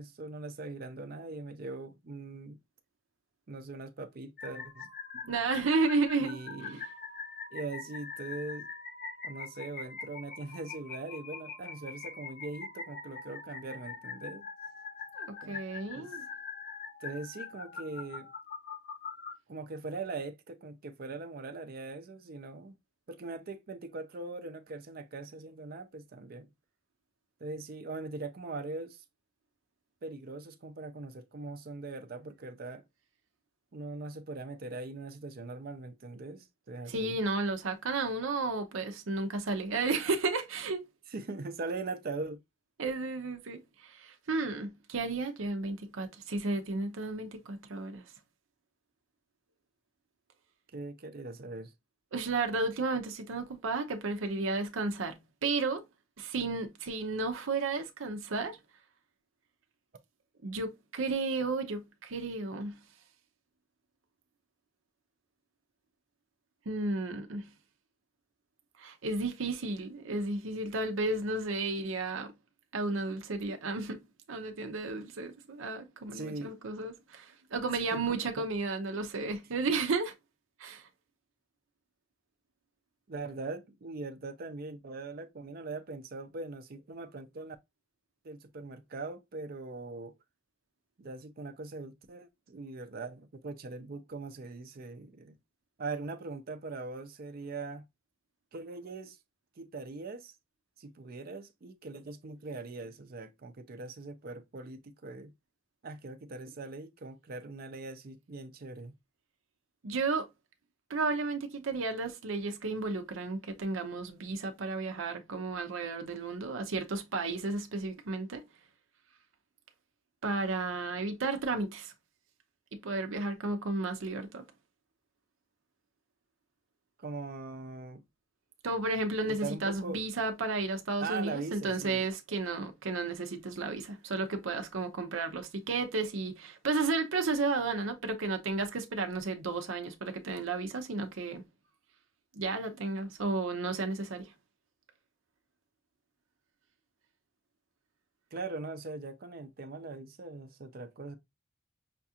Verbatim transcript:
esto no la está vigilando nadie, me llevo, mm, no sé, unas papitas y, y así, entonces, o no sé, o entro a una tienda de celular y bueno, ah, mi celular está como muy viejito, como que lo quiero cambiar, ¿me entendés? Ok. Entonces, entonces sí, como que, como que fuera de la ética, como que fuera de la moral haría eso, si no, porque me imagínate veinticuatro horas uno quedarse en la casa haciendo nada, pues también. Entonces sí, o me metería como a barrios peligrosos como para conocer cómo son de verdad, porque de verdad uno no se podría meter ahí en una situación normal, ¿me entendés? Entonces Sí, así. no, lo sacan a uno, pues nunca sale. Sí, sale en ataúd. Sí, sí, sí. Hmm, ¿qué haría yo en veinticuatro? Si se detiene todo en veinticuatro horas. ¿Qué querías saber? Pues la verdad, últimamente estoy tan ocupada que preferiría descansar. Pero si, si no fuera a descansar, yo creo, yo creo. hmm, es difícil, es difícil. Tal vez, no sé, iría a una dulcería, a, a una tienda de dulces, a comer muchas Sí, cosas. O comería sí. mucha comida, no lo sé. La verdad, y verdad también, toda la comida no la había pensado, bueno, sí, como de pronto en la del supermercado, pero ya sí con una cosa adulta, y verdad, hay que aprovechar el book, como se dice. A ver, una pregunta para vos sería, ¿qué leyes quitarías si pudieras y qué leyes como crearías? O sea, como que tuvieras ese poder político de, ah, quiero quitar esa ley, como crear una ley así bien chévere. Yo probablemente quitaría las leyes que involucran que tengamos visa para viajar como alrededor del mundo, a ciertos países específicamente, para evitar trámites y poder viajar como con más libertad. Como Como por ejemplo quitar un necesitas poco, visa para ir a Estados ah, la Unidos, visa, sí. entonces que no, que no necesites la visa, solo que puedas como comprar los tiquetes y pues hacer el proceso de aduana, ¿no? Pero que no tengas que esperar, no sé, dos años para que te den la visa, sino que ya la tengas o no sea necesaria. Claro, no, o sea, ya con el tema de la visa es otra cosa.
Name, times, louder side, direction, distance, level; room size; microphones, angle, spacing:
voice 1, 0.0-2.6 3.5-4.9 6.2-6.8 7.5-8.7 9.2-14.4 15.4-15.6 15.9-16.2 17.0-18.3 19.5-22.7 23.1-26.5 27.4-29.0 30.0-32.8 33.7-37.2 41.1-42.4 50.7-51.7 76.1-76.6 77.9-78.0 83.1-87.6 88.2-90.1 91.0-95.4 95.8-97.8 98.5-99.2 99.6-100.3 100.8-105.3 105.8-108.9 127.0-128.0 129.3-130.0 131.0-132.0 148.3-151.2, right 3 dB, 50° right, 0.5 m, -41 dB
sound 1, 4.4-19.4, left 5 dB, 50° left, 0.7 m, -43 dB
voice 2, 5.3-6.4 6.7-6.8 15.2-16.3 36.9-40.9 42.8-48.0 52.1-55.8 56.2-58.6 60.4-62.7 66.7-67.4 68.8-72.3 72.7-80.1 80.6-80.9 109.8-110.3 110.9-118.4 120.2-121.9 122.7-124.5 128.6-141.4 142.3-144.3, right 3 dB, 90° right, 0.6 m, -33 dB
5.8 x 2.4 x 2.8 m
head